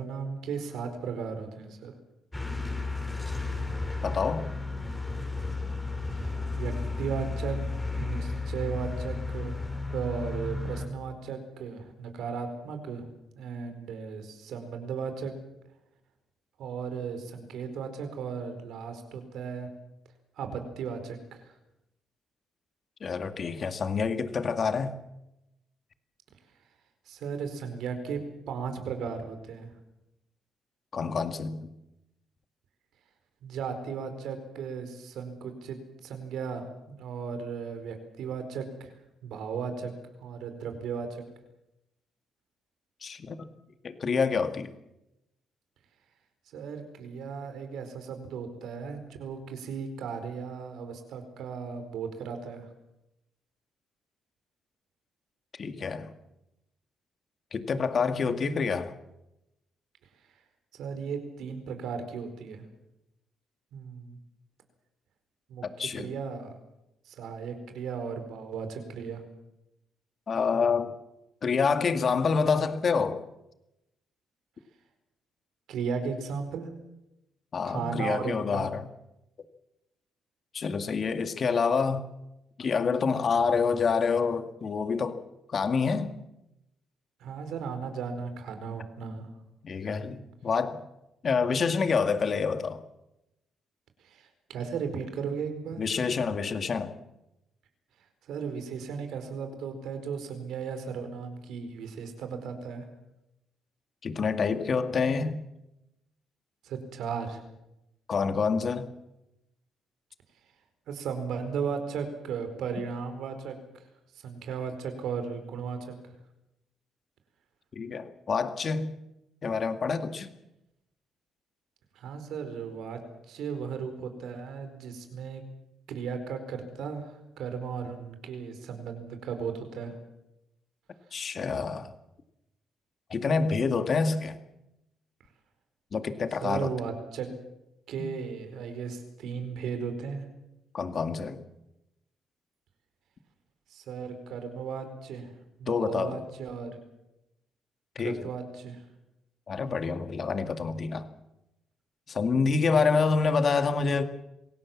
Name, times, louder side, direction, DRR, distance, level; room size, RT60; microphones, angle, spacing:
voice 1, 0.0-1.9 6.1-7.6 8.0-9.5 9.9-13.1 13.3-15.3 16.6-19.7 20.4-21.5 27.1-29.7 33.4-35.8 36.0-38.9 39.2-39.9 40.2-41.2 46.5-52.7 60.7-62.7 63.7-64.2 65.5-66.5 67.0-69.2 75.7-76.7 77.7-78.7 87.2-89.3 94.0-95.8 98.3-102.8 106.6-107.4 110.9-113.9 114.1-115.9 121.9-123.0 123.3-125.4 125.9-130.0 136.3-137.3 137.9-140.2 143.7-145.3 145.6-146.7 148.0-148.8, right 6 dB, 80° right, 8 dB, 4.6 m, -36 dB
sound 1, 2.3-10.9, left 3 dB, 10° left, 5.0 m, -33 dB
voice 2, 4.0-4.5 23.0-24.9 30.9-31.7 43.0-43.4 43.8-44.7 55.6-56.1 57.5-58.9 65.8-66.1 70.3-70.9 71.4-73.2 77.5-78.8 80.5-82.1 82.6-85.2 85.5-86.1 89.6-90.8 91.2-92.8 95.8-96.9 104.0-105.4 108.1-108.9 117.7-118.9 119.4-120.3 131.1-131.9 133.1-134.4 135.9-136.7 138.0-138.1 140.7-141.4 145.7-146.2 148.0-148.2 149.5-151.0 152.1-154.0, left 5 dB, 45° left, 8 dB, 2.1 m, -27 dB
26.5 x 17.5 x 7.4 m, 0.91 s
cardioid pair, 90°, 0 cm